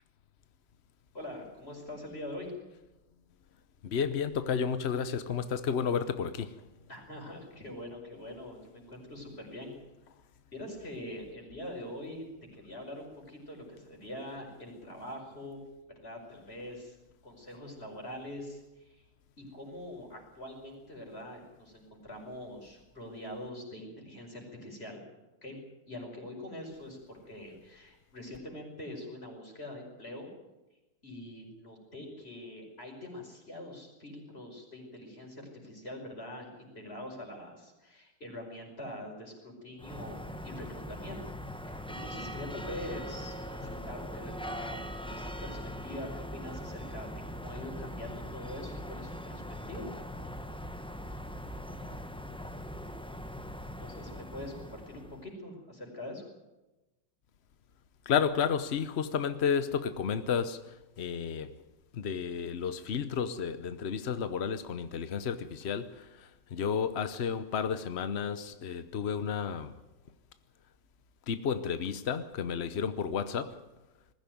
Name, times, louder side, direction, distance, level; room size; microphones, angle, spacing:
voice 1, 1.1-2.5 6.9-9.7 10.5-12.3 12.5-15.6 16.0-17.0 17.2-19.0 19.4-25.0 25.4-30.3 31.0-41.2 41.9-49.9 53.8-56.3, left 1 dB, 25° left, 5.6 m, -44 dB
voice 2, 3.8-6.6 58.1-61.6 61.9-69.7 71.3-73.6, left 7 dB, 60° left, 0.6 m, -32 dB
sound 1, 39.8-55.3, equal, 5° left, 0.4 m, -41 dB
20.5 x 15.0 x 9.3 m
omnidirectional pair, 2.3 m